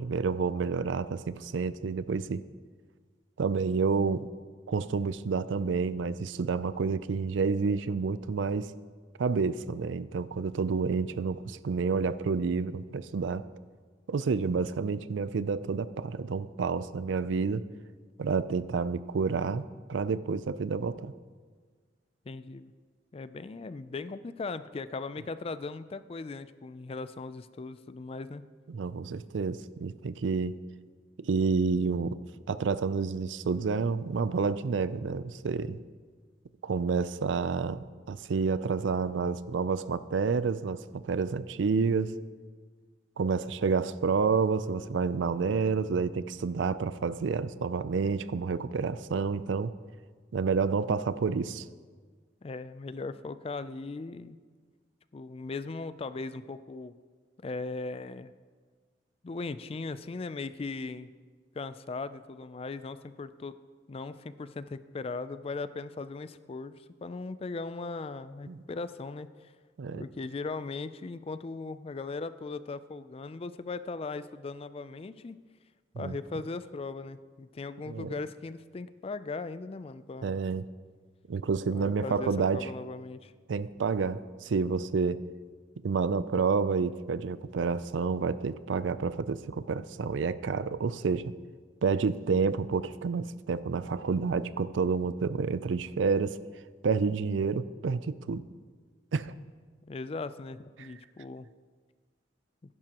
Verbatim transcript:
Primeiro eu vou melhorar, tá cem por cento, e depois sim. Também eu costumo estudar também, mas estudar é uma coisa que já exige muito mais cabeça, né? Então, quando eu tô doente, eu não consigo nem olhar pro livro para estudar. Ou seja, basicamente minha vida toda para. Eu dou um pause na minha vida para tentar me curar, para depois a vida voltar. Entendi. É bem, é bem complicado, né? Porque acaba meio que atrasando muita coisa, né? Tipo, em relação aos estudos e tudo mais, né? Não, com certeza. E tem que. E o atrasando os estudos é uma bola de neve, né? Você começa a, a se atrasar nas novas matérias, nas matérias antigas, começa a chegar as provas, você vai mal nelas, daí tem que estudar para fazer elas novamente, como recuperação. Então, é melhor não passar por isso. É melhor focar ali, tipo, mesmo talvez um pouco é, doentinho, assim, né? Meio que cansado e tudo mais, não cem por cento, não cem por cento recuperado, vale a pena fazer um esforço para não pegar uma recuperação, né? É, Porque geralmente, enquanto a galera toda tá folgando, você vai estar lá estudando novamente para refazer as provas, né? E tem alguns lugares que ainda você tem que pagar ainda, né, mano, é, inclusive na para minha fazer essa prova faculdade novamente. tem que pagar. Se você ir mal na prova e ficar de recuperação, vai ter que pagar para fazer essa recuperação. E é caro. Ou seja, perde tempo, porque fica mais tempo na faculdade, quando todo mundo entra de férias, perde dinheiro, perde tudo. Exato, né? E tipo,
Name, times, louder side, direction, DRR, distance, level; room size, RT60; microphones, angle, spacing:
voice 1, 0.0-2.4 3.4-4.3 4.7-8.7 9.2-13.5 14.1-17.6 18.2-19.6 19.9-21.1 28.7-30.6 31.2-32.2 32.5-35.8 36.6-42.1 43.2-49.7 50.3-51.7 68.5-68.6 69.8-70.1 76.0-76.2 77.9-78.1 80.2-80.6 81.3-82.7 83.5-85.2 85.8-91.3 91.8-96.4 96.8-98.4 99.1-99.3 100.8-100.9, right 5 dB, 90° right, 15 dB, 0.4 m, -29 dB
voice 2, 22.3-22.7 23.1-28.5 52.4-54.4 55.1-56.9 57.4-58.3 59.2-61.1 61.6-63.6 63.9-69.5 69.9-75.4 76.0-80.4 81.7-83.3 99.9-101.5, left 3 dB, 30° left, 14 dB, 0.4 m, -38 dB
15.5 x 11.0 x 3.0 m, 1.5 s
head